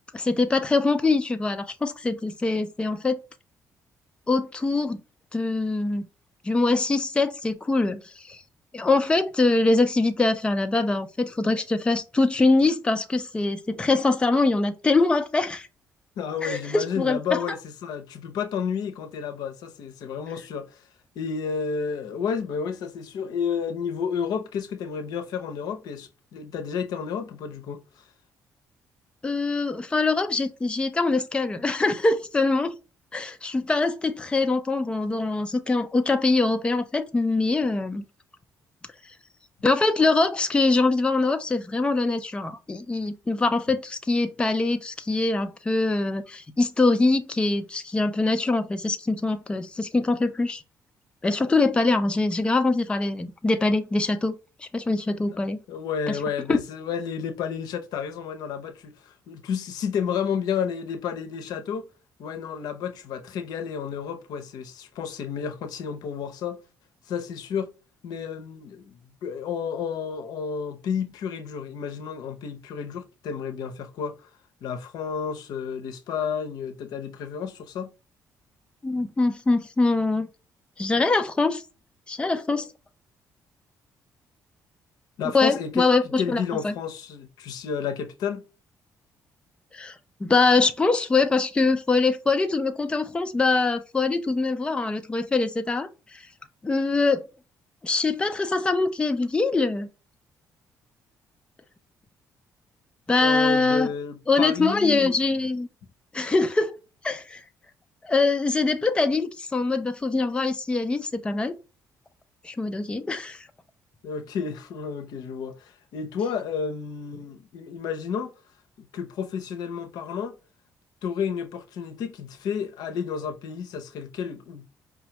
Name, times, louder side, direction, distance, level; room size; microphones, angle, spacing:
voice 1, 0.1-3.2 4.3-5.0 5.3-6.1 6.4-8.4 8.7-15.7 16.4-17.4 29.2-32.7 33.1-38.0 39.6-50.6 51.2-54.3 54.6-55.6 56.1-56.2 56.5-56.6 78.8-80.3 80.8-81.6 82.1-82.7 85.3-86.7 89.7-89.9 90.2-96.2 96.6-97.2 97.8-99.9 103.1-103.9 104.3-105.7 106.1-106.8 107.0-107.4 108.0-111.6 112.4-113.4, left 3 dB, 15° left, 0.5 m, -23 dB
voice 2, 16.2-20.8 21.2-27.8 55.3-55.4 55.7-61.8 62.2-66.6 67.1-67.7 68.0-74.3 74.6-77.9 85.2-85.9 86.2-88.4 103.2-105.5 114.0-118.3 118.8-120.3 121.0-124.7, left 6 dB, 85° left, 0.7 m, -31 dB
5.1 x 2.3 x 2.9 m
cardioid pair, 110°, 7 cm